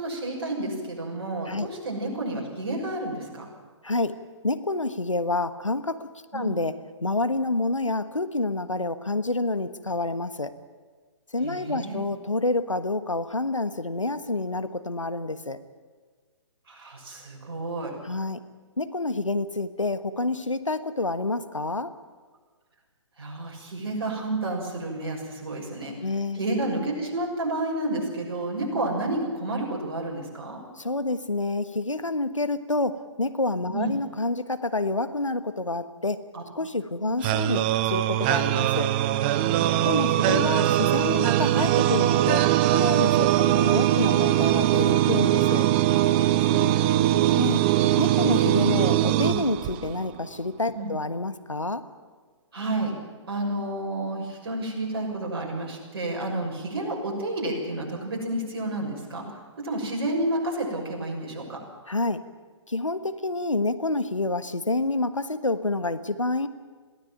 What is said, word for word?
ちょっと知りたいんですけども、はい。どうして猫にはヒゲがあるんですか？はい。猫のひげは感覚器官うん。で周りのものや空気の流れを感じるのに使われます。へ狭い場所をえ。通れるかどうかを判断する目安になることもあるんです。あ、すごい。はい。猫のひげについて他に知りたいことはありますか？いやー、ヒゲが判断する目安ってすごいですね。ヒゲね、が抜けてしまった場合なんですけど、猫は何か困ることがあるんですか？そうですね。ひげが抜けると猫は周りのうん。感じ方が弱くなることがあって少し不あ、安そうに感じるこ Hello, とがあります。でも hello, それは自然にまた生えてくるので無理をさせることに大きな問題はないっていうんです。はい。猫のひげのお手入れについて何か知りたいことはありますか？はい。あの、非常に知りたいことがありまして、あの、ヒゲのお手入れっていうのは特別に必要なんですか？それとも自然に任せておけばいいんでしょうか？はい。基本的に猫のひげは自然に任せておくのが一番いい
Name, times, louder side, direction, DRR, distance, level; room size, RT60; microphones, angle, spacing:
voice 1, 0.0-3.4 6.3-6.5 11.4-12.0 16.7-17.9 23.2-25.9 26.3-30.6 33.7-33.9 36.3-36.4 37.0-37.3 39.4-40.5 43.3-43.7 46.4-47.4 50.7-50.9 52.5-52.9 53.3-59.2 59.6-61.6, right 1 dB, 50° right, 0 dB, 6.4 m, -31 dB
voice 2, 3.8-4.1 4.4-6.7 7.0-10.5 11.3-15.6 18.0-18.4 18.8-21.9 26.0-26.4 28.7-28.8 30.8-36.2 36.5-38.9 39.8-42.4 42.7-43.3 43.5-45.7 47.3-47.6 48.0-51.8 61.9-62.2 62.7-66.5, left 2 dB, 80° left, 12 dB, 1.4 m, -28 dB
sound 1, 37.2-50.1, right 13 dB, 20° right, 0.6 m, -22 dB
22.0 x 15.5 x 9.2 m, 1.5 s
figure-of-eight pair, 135°, 16 cm